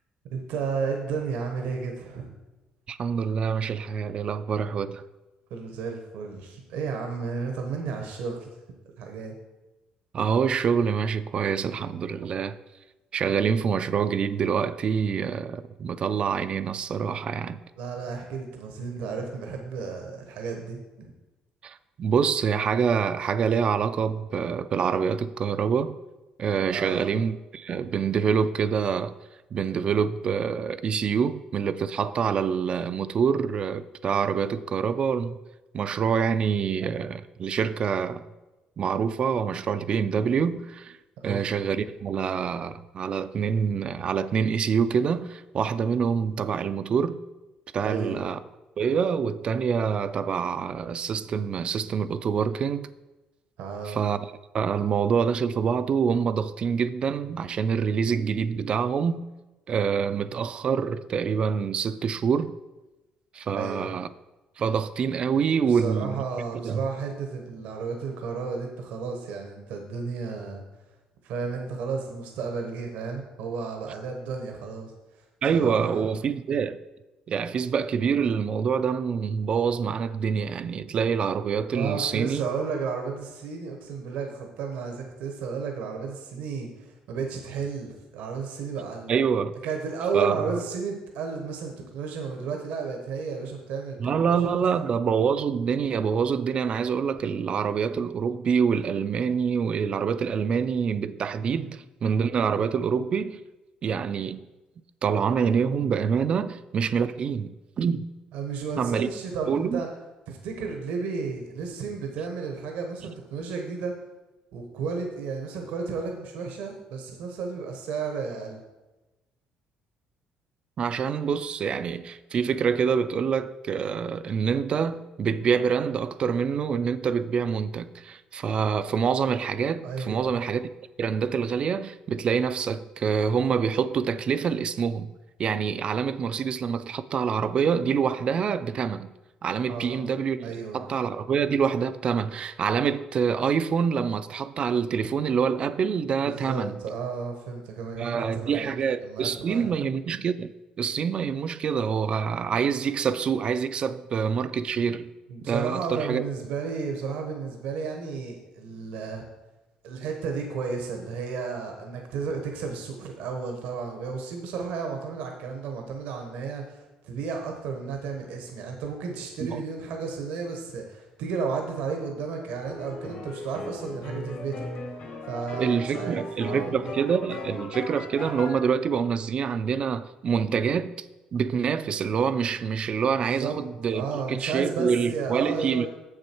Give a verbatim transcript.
انت إيه الدنيا عامل ايه كده؟ الحمد لله ماشي الحال. ايه الاخبار يا حوده؟ كله زي الفل. ايه يا عم طمني على الشغل، الحاجات. اهو الشغل ماشي كويس الحمد لله. شغالين في مشروع جديد دلوقتي، آه، مطلع عينينا الصراحة يعني. لا لا احكي لي التفاصيل، انت عارفني بحب آه، الحاجات دي. بص، هي حاجة حاجة ليها علاقة ب- بالعربيات الكهرباء. آه، اه. شغالين بنديفلوب كده. بنديفلوب اي سي يو من اللي بتتحط على الموتور آه، بتاع عربيات الكهرباء. مشروع يعني آه، لشركة معروفة، ومشروع لبي ام دبليو. آه، اوف. شغالين على على اتنين على اتنين اي سي يو كده. واحدة منهم تبع الموتور بتاع ايوه. العربية، والتانية تبع السيستم سيستم الاوتو باركينج. اه. فالموضوع داخل في بعضه، وهم ضاغطين جدا عشان الريليز الجديد بتاعهم آه، متأخر تقريبا ست شهور. ف ايوه. فضاغطين قوي وال... بصراحة بصراحة حتة العربيات الكهرباء دي انت خلاص، يعني انت الدنيا فاهم، انت خلاص المستقبل جه، فاهم هو بقى ده الدنيا خلاص. ايوه، بصراحة. وفي سباق. يعني في سباق كبير، الموضوع ده مبوظ معانا الدنيا، يعني تلاقي العربيات اه كنت لسه الصيني. هقول لك العربيات الصيني، اقسم بالله خدتها من على ذاك، كنت لسه هقول لك العربيات الصيني ما بقتش تحل. العربيات الصيني بقى ال... ايوه. كانت ف الاول العربيات الصيني بتقلد مثلا التكنولوجيا، ودلوقتي لا، بقت هي يا باشا بتعمل لا لا التكنولوجيا لا لا، اصلا. ده بوظوا الدنيا بوظوا الدنيا. انا عايز اقول لك العربيات الاوروبي والالماني، والعربيات الالماني بالتحديد من ضمن العربيات الاوروبي، يعني طلعان عينيهم بامانه، مش ملاحقين. أنا مش عمالين متسألش، طب يقولوا. انت تفتكر ليه بي... ليه الصين بتعمل الحاجة مثلا تكنولوجيا جديدة وكواليتي، يعني مثلا كواليتي اقول لك مش وحشة، بس في نفس الوقت بيبقى السعر اقل. عشان بص، يعني في فكرة كده بتقولك آه، إن أنت بتبيع براند أكتر منه إن أنت بتبيع منتج. ففي معظم الحاجات في ايوه. معظم الحاجات البراندات الغالية بتلاقي نفسك آه، هم بيحطوا تكلفة لاسمهم. يعني علامة مرسيدس لما تتحط على العربية دي لوحدها بتمن. علامة بي ام اه. دبليو لما ايوه. تتحط على العربية دي لوحدها بتمن. علامة آه، ايفون لما تتحط على التليفون اللي هو الابل ده تمن. بالظبط، اه فهمتك، انا جمعت دي معاك حاجات جمعت الصين ما معاك. يهموش كده. الصين ما يهموش كده، هو عايز يكسب سوق، عايز يكسب ماركت شير، ده بصراحة اكتر انا حاجة. بالنسبة لي بصراحة بالنسبة لي يعني ال- الحتة دي كويسة، اللي هي انك تز- تكسب السوق في الاول طبعا وكده. والصين بصراحة هي معتمدة على الكلام ده، معتمدة على ان هي تبيع اكتر من انها تعمل اسم. يعني انت ممكن تشتري مليون حاجة صينية، بس تيجي لو عدت عليك قدامك اعلان او كده انت مش هتعرف اصلا ان الحاجة دي في بيتك. فمش الفكرة عارف اه. الفكرة في كده الفكرة في كده ان هم دلوقتي بقوا منزلين عندنا منتجات بتنافس، اللي هو مش مش اللي هو انا عايز بالظبط، اخد اه ماركت مش عايز شير بس اه والكواليتي.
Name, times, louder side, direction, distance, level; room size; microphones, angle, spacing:
voice 1, 0.3-2.3 5.5-8.5 9.0-9.4 13.3-13.4 17.8-21.1 26.7-27.2 41.2-41.5 47.8-48.3 53.6-54.0 63.5-63.9 65.6-70.6 71.2-74.9 75.5-76.0 81.7-89.1 89.6-94.0 94.3-94.4 101.4-101.7 108.3-109.9 110.3-114.0 114.5-118.6 129.8-130.3 139.7-140.1 140.4-140.8 146.2-148.7 149.0-149.7 155.3-159.2 159.8-174.7 175.3-176.8 183.2-183.6 183.9-185.9, right 5 dB, 90° right, 1.1 m, -33 dB
voice 2, 2.9-5.0 10.1-12.6 13.1-17.6 21.6-26.0 26.4-29.1 29.5-35.4 35.7-38.3 38.8-41.0 41.2-47.2 47.7-48.4 48.8-52.9 53.8-59.2 59.7-62.6 63.3-64.1 64.6-66.2 66.6-66.9 75.4-76.8 77.3-82.5 89.1-89.6 90.1-90.6 94.0-103.4 103.8-104.5 105.0-108.1 108.8-109.1 109.5-109.8 120.8-130.7 131.0-135.1 135.4-139.1 139.4-146.8 148.0-155.1 155.5-156.2 169.5-169.6 175.6-181.1 181.3-185.9, right 6 dB, 45° right, 0.3 m, -26 dB
sound 1, 172.6-178.6, left 1 dB, 65° left, 2.5 m, -37 dB
7.0 x 6.4 x 4.5 m
cardioid pair, 110°, 2 cm